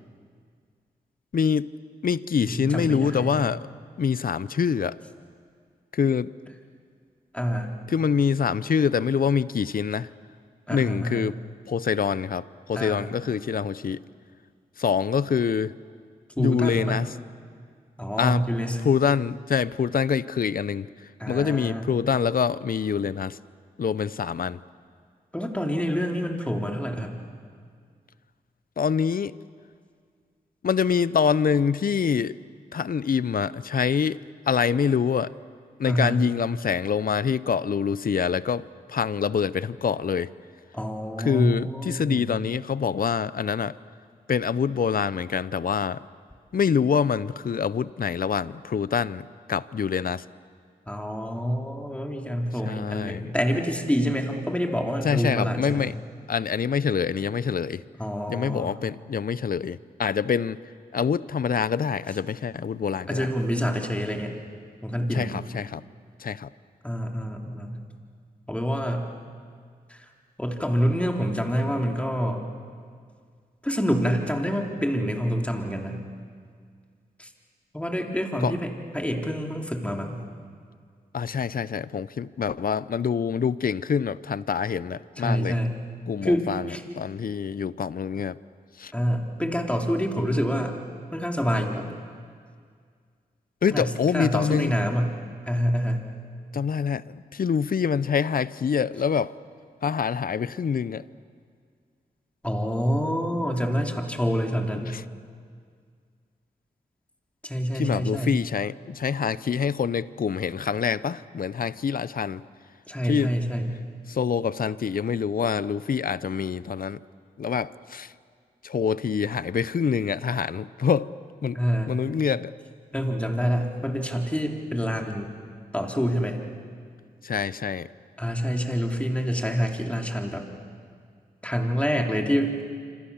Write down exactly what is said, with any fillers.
มีมีกี่ชิ้นจำไม่ไม่รู้ได้แต่ว่ามีสามชื่ออ่ะคืออ่าคือมันมีสามชื่อแต่ไม่รู้ว่ามีกี่ชิ้นนะอ่าหนึ่งอ่าอ่าคือโพไซดอนครับโพไซอ่ดอนก็คืาอชิราโฮชิสองก็คือพลูยูเรตันปะนัสอ๋ออ่ายูเรสพลูตันใช่พลูตันก็อีกคืออีกอันหนึ่งอ่มันก็จะมีพลูาตันแล้วก็มียูเรนัสรวมเป็นสามอันเพราะว่าตอนนี้ในเรื่องนี้มันโผล่มาเท่าไหร่ครับตอนนี้มันจะมีตอนหนึ่งที่ท่านอิมอ่ะใช้อะไรไม่รู้อ่ะในอ่าฮะการยิงลำแสงลงมาที่เกาะลูรูเซียแล้วก็พังระเบิดไปทั้งเกาะเลยอ๋คืออทฤษฎีตอนนี้เขาบอกว่าอันนั้นอ่ะเป็นอาวุธโบราณเหมือนกันแต่ว่าไม่รู้ว่ามันคืออาวุธไหนระหว่างพลูตันกับยูเรนัสอ๋อแล้วมีการโผล่ใช่มาอีกอันหนึ่งแต่อันนี้เป็นทฤษฎีใช่ไหมครับก็ไม่ได้บอกว่ามันเป็นอาวุธใช่ใช่ครับโบราณใช่ไหมไม่ไม่อันอันนี้ไม่เฉลยอันนี้ยังไม่เฉลยอ๋ยังไม่บอกว่าอเป็นยังไม่เฉลยอาจจะเป็นอาวุธธรรมดาก็ได้อาจจะไม่ใช่อาวุธโบราณก็ได้อาจจะเป็นหุ่นปีศาจเฉยๆอะไรเงี้ยของท่านอิมใช่ครับใช่ครับใช่ครับอ่าอ่าอ่าเอาไปนว่าโอ้แต่ก่อนมนุษย์เงือกผมจำได้ว่ามันก็ก็สนุกนะจำได้ว่าเป็นหนึ่งในความทรงจำเหมือนกันนะเพราะว่าด้วยด้วยความก็ ที่พระพระเอกเพิ่งเพิ่งฝึกมาแบบอ่าใช่ใช่ใช่ผมคิดแบบว่ามันดูมันดูเก่งขึ้นแบบทันตาเห็นนะใช่มากเลยใช่กลุ่มหมคือ วกฟางอะตอนที่อยู่เกาะมนุษย์เงือกอ่าเป็นการต่อสู้ที่ผมรู้สึกว่าค่อนข้างสบายอยู่ครับขนาดเอ้ยแต่โอ้ขนาดต่อสู้มีตอนนึงในน้ำอ่ะอ่าฮะอ่าฮะจำได้แล้วที่ลูฟี่มันใช้ฮาคิอ่ะแล้วแบบอาหารหายไปครึ่งหนึ่งอ่ะอ๋อจำได้ช็อตโชว์เลยช็อตนั้นใช่ใช่ที่แบบลูใช่ใช่ฟี่ใช้ใช้ฮาคิให้คนในกลุ่มเห็นครั้งแรกปะเหมือนฮาคิราชันใช่ที่ใช่ใช่โซโลกับซันจิยังไม่รู้ว่าลูฟี่อาจจะมีตอนนั้นแล้วแบบโชว์ทีหายไปครึ่งหนึ่งอ่ะทหารพวกมันอ่ามนุษย์เงือกอะเออผมจำได้ละมันเป็นช็อตที่เป็นลานต่อสู้ใช่ไหมใช่ใช่ อ่าใช่ใช่ลูฟี่น่าจะใช้ฮาคิราชันแบบครั้งแรกเลยที่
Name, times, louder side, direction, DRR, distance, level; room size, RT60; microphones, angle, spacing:
voice 1, 1.3-1.7 2.0-3.7 4.0-5.0 5.9-6.3 7.9-10.1 10.7-11.4 11.7-14.0 14.8-15.7 16.4-17.1 18.2-18.4 18.8-23.4 23.8-24.6 28.8-29.3 30.6-32.4 32.7-34.2 34.5-35.3 35.8-40.3 41.2-43.8 44.3-46.0 46.5-50.2 52.6-53.3 55.0-55.9 56.3-57.8 58.3-60.6 60.9-63.3 65.1-65.8 66.2-66.5 78.4-78.5 81.1-85.6 86.1-86.7 87.0-88.4 88.8-88.9 93.6-94.8 96.5-99.4 99.8-101.0 104.9-105.0 107.7-112.4 113.1-113.3 114.1-117.0 117.4-118.1 118.6-121.1 121.4-121.6 121.9-122.5 127.2-127.9, left 6 dB, 60° left, 18 dB, 0.7 m, -25 dB
voice 2, 2.5-3.4 7.3-7.7 10.7-11.3 12.7-13.0 16.4-17.0 18.0-18.8 21.2-21.9 25.3-27.2 35.8-36.2 40.7-42.4 50.9-55.9 58.0-58.7 63.1-64.4 64.8-65.3 66.8-67.8 68.5-69.1 69.9-70.1 70.4-72.5 73.6-76.0 77.2-77.3 77.7-80.2 85.2-85.8 86.2-86.8 88.9-90.7 91.1-91.9 93.7-95.2 95.5-96.1 102.4-105.0 107.4-108.4 112.9-113.7 121.6-121.9 122.9-125.3 125.7-126.4 128.2-130.5 131.4-132.5, equal, 5° left, 2 dB, 3.5 m, -27 dB
26.5 x 26.5 x 7.2 m, 2.1 s
cardioid pair, 60°, 17 cm